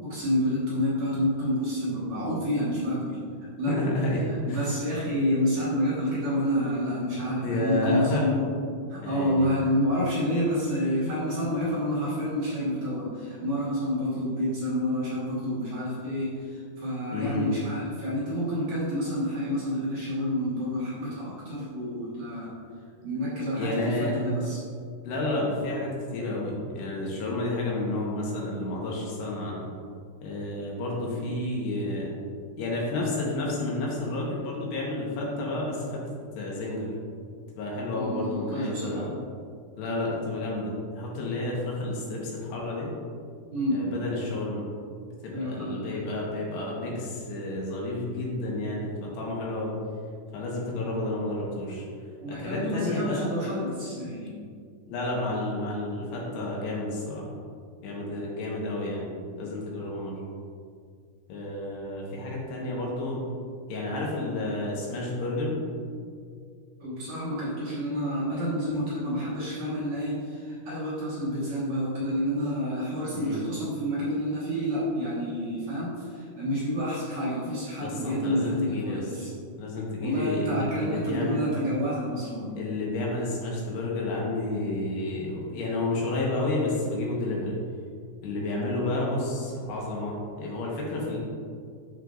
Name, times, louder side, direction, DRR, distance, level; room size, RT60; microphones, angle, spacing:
voice 1, 0.0-3.2 3.6-3.8 4.5-8.5 8.9-22.5 23.0-24.6 38.0-39.1 43.5-43.9 45.3-45.8 52.2-54.4 66.8-79.3 80.0-82.6, equal, 55° right, -9 dB, 2.5 m, -29 dB
voice 2, 3.6-4.7 7.4-8.3 9.0-9.5 17.1-17.5 23.5-24.3 25.0-29.7 30.2-32.1 32.6-36.0 36.4-36.9 37.6-39.1 39.8-42.9 43.7-44.7 45.2-49.7 50.3-51.8 52.3-53.3 54.9-57.3 57.8-59.1 59.4-60.2 61.3-63.2 63.7-65.6 73.1-73.4 77.8-79.0 79.6-81.5 82.6-87.6 88.2-91.2, left 2 dB, 80° left, -3 dB, 3.4 m, -30 dB
11.0 x 5.6 x 2.6 m, 2.3 s
omnidirectional pair, 4.8 m